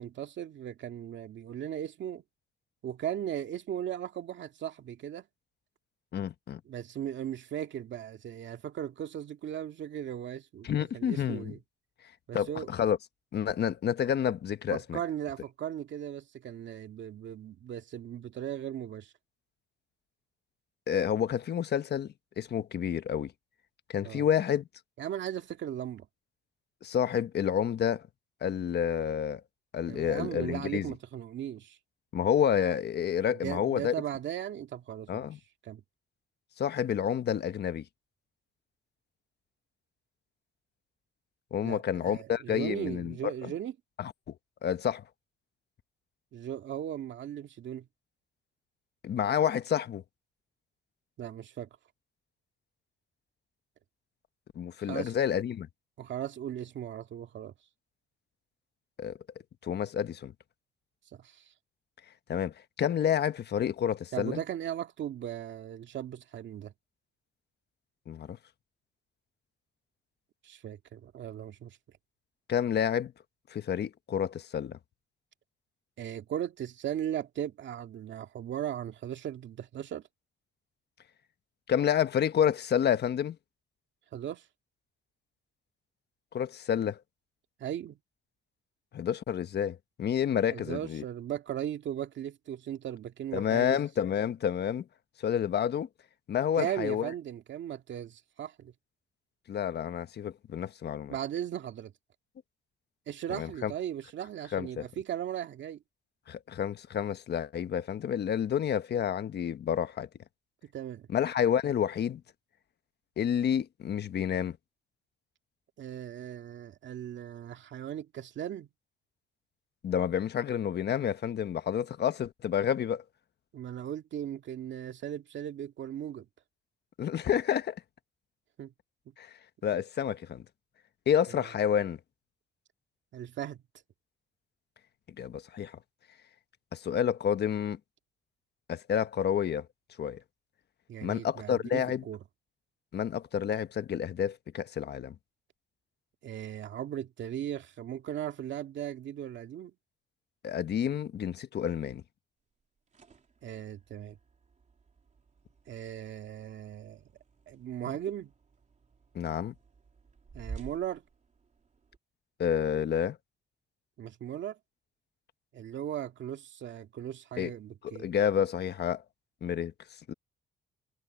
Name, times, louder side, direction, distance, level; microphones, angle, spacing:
voice 1, 0.0-2.2 2.8-5.2 6.6-11.6 12.3-12.7 14.7-19.1 24.0-24.3 25.0-26.1 29.9-31.8 33.3-35.2 35.6-35.8 41.6-43.7 46.3-47.9 51.2-51.7 54.9-55.2 56.0-57.5 61.1-61.5 64.1-66.7 70.4-71.8 76.0-80.1 84.1-84.5 87.6-88.0 90.5-93.8 96.6-98.7 101.1-101.9 103.1-105.8 110.6-111.1 115.8-118.7 123.5-126.3 128.6-128.7 129.1-129.2 131.3-131.5 133.1-133.6 140.9-142.2 146.2-149.7 153.4-154.2 155.7-157.0 157.5-158.3 160.3-161.0 164.0-164.6 165.5-168.1, right 10 dB, 70° right, 2.1 m, -37 dB
voice 2, 6.1-6.6 10.6-11.5 12.3-13.0 13.3-15.0 20.9-23.3 23.9-24.6 26.8-28.0 28.4-29.4 29.7-30.9 32.1-33.9 35.1-35.4 36.6-37.8 41.5-43.5 44.0-44.3 44.6-45.0 49.0-50.0 54.5-55.7 59.0-59.2 59.6-60.3 62.3-64.4 68.1-68.4 72.5-73.1 73.5-74.8 81.7-83.4 86.3-87.0 88.9-91.0 93.3-94.8 95.2-95.9 96.3-97.1 99.5-101.2 103.3-103.7 104.5-104.8 106.3-110.1 111.1-112.2 113.2-114.6 119.8-123.0 127.0-127.8 129.2-129.3 129.6-130.4 131.1-132.0 135.2-135.8 136.7-137.8 138.7-139.7 140.0-140.2 141.0-142.0 142.9-145.1 150.4-152.0 159.1-159.5 162.4-163.2 167.4-167.5 167.8-169.0 169.4-169.7 170.1-170.2, left 9 dB, 55° left, 1.2 m, -29 dB
fridge open and close, 152.6-162.0, right 5 dB, 40° right, 3.7 m, -51 dB
cardioid pair, 90°, 20 cm